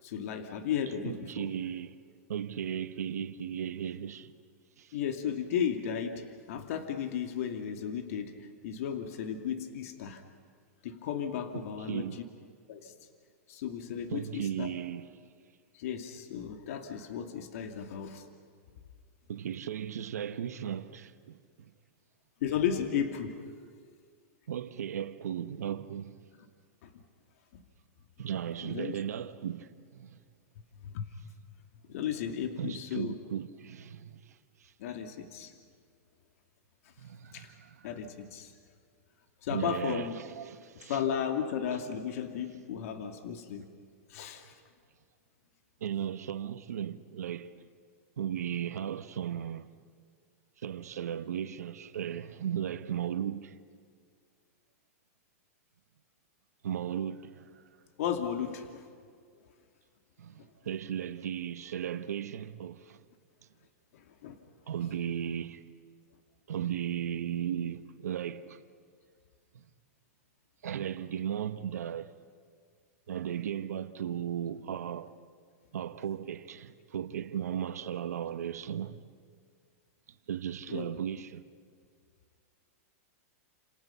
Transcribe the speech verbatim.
to life. Have you heard of it before? Okay, okay, okay, okay, yeah, yeah, yes. Yes, so the day he died, after three days when he resurrected, is when we celebrate Easter, the coming back of our Lord Okay, Jesus Christ. So we celebrate Easter. okay, Yes, so that is what Easter is about. okay. So it is like which month? It's always in April. Okay, Apple, Apple. Nice. It's That, always, that, that's good. it's always in April, That's too so good. that is it. That is it. So apart Yeah. from Salah, which other celebration do you people have as Muslim? You know, some Muslim like we have some some celebrations uh, like Maulud, Maulud. What's Maulud? It's like the celebration of of the of the like like the month that that they gave birth to our our prophet prophet Muhammad sallallahu alaihi wasallam. It's the celebration.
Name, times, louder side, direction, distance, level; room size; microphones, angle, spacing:
voice 1, 0.0-1.5 4.9-10.2 10.8-12.2 12.7-12.9 13.5-14.7 15.7-18.3 22.4-23.4 26.3-26.5 26.8-26.9 28.6-29.0 30.8-31.1 31.9-33.2 34.8-35.5 37.3-37.5 37.8-38.5 39.4-40.1 40.9-43.7 44.1-44.5 58.0-58.9 63.9-64.4 64.8-64.9 80.7-80.9, left 8 dB, 65° left, 2.4 m, -34 dB
voice 2, 1.0-1.9 2.3-4.3 4.8-4.9 11.5-12.2 14.1-15.1 19.3-21.7 24.5-26.2 28.2-30.2 32.6-34.2 34.6-34.7 37.0-37.9 39.5-41.0 45.8-47.5 48.2-49.7 50.6-53.6 56.6-57.6 60.2-63.0 64.7-65.6 66.5-68.6 69.5-69.6 70.6-72.1 73.1-75.1 75.7-79.0 80.3-81.4, right 9 dB, 90° right, 1.4 m, -36 dB
29.5 x 28.0 x 5.8 m
hypercardioid pair, 135°, 8 cm